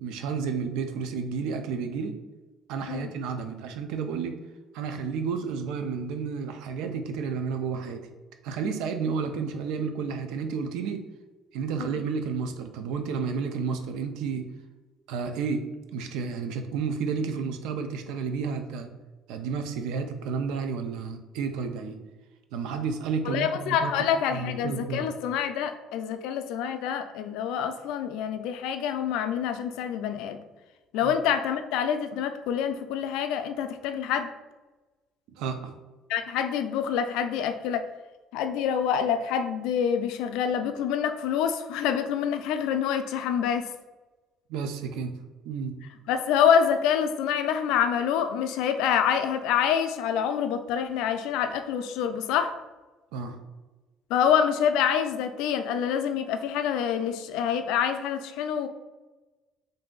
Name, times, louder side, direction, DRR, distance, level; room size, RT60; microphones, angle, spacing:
voice 1, 0.0-2.2 2.7-4.4 4.7-8.0 8.4-11.0 11.5-14.5 15.1-18.9 19.3-22.0 22.5-23.9 24.3-25.1 31.0-31.1 35.3-35.6 44.5-45.2 45.4-45.8 53.1-53.4, right 5 dB, 85° right, 7 dB, 0.5 m, -31 dB
voice 2, 23.2-30.4 30.9-34.3 36.1-37.8 38.3-43.7 46.1-52.5 54.1-58.7, left 8 dB, 85° left, 8 dB, 0.4 m, -26 dB
3.3 x 2.6 x 3.8 m, 1.2 s
cardioid pair, 120°, 0 cm